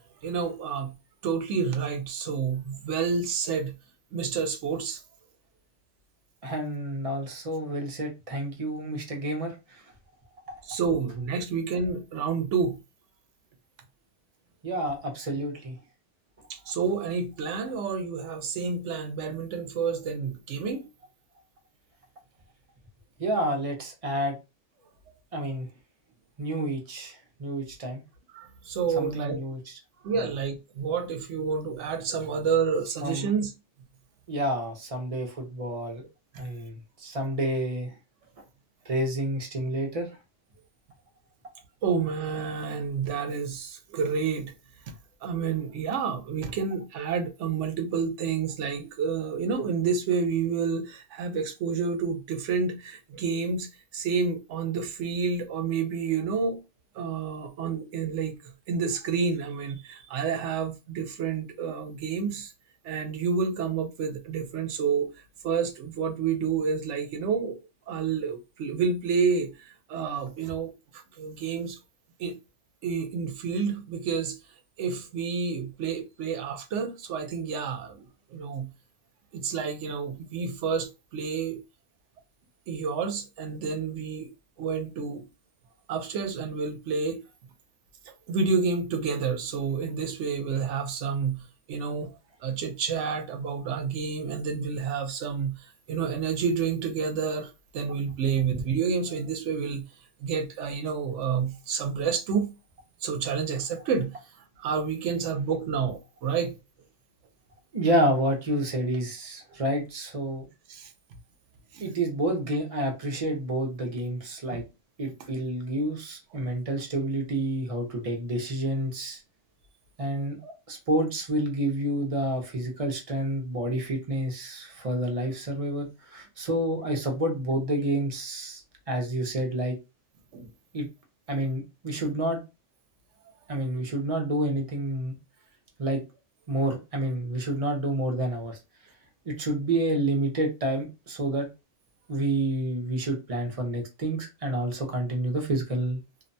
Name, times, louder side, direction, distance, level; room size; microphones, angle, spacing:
voice 1, 0.2-0.9 1.2-3.8 4.1-5.0 10.6-12.8 16.5-20.9 28.3-29.4 30.0-33.5 41.8-44.5 44.9-45.0 45.2-56.6 56.9-58.3 58.7-62.5 62.8-65.1 65.4-67.6 67.9-71.8 72.2-72.4 72.8-74.4 74.8-78.7 79.3-81.6 82.7-84.3 84.6-85.2 85.9-87.3 88.1-92.1 92.4-99.8 100.2-102.5 103.0-104.1 104.6-106.6 110.7-110.9 111.7-111.8 114.5-114.6 130.3-130.5, right 5 dB, 85° right, 0.9 m, -29 dB
voice 2, 6.4-9.8 14.6-15.7 23.2-24.4 25.3-25.7 26.4-28.0 29.0-29.8 30.2-30.3 33.0-33.3 34.3-36.1 36.4-37.9 38.9-40.1 107.7-110.5 111.8-114.6 115.0-119.2 120.0-128.6 128.9-129.8 130.7-130.9 131.3-132.4 133.5-135.1 135.8-136.0 136.5-138.6 139.3-141.5 142.1-146.0, right 1 dB, 40° right, 0.6 m, -29 dB
2.6 x 2.1 x 2.6 m
omnidirectional pair, 1.2 m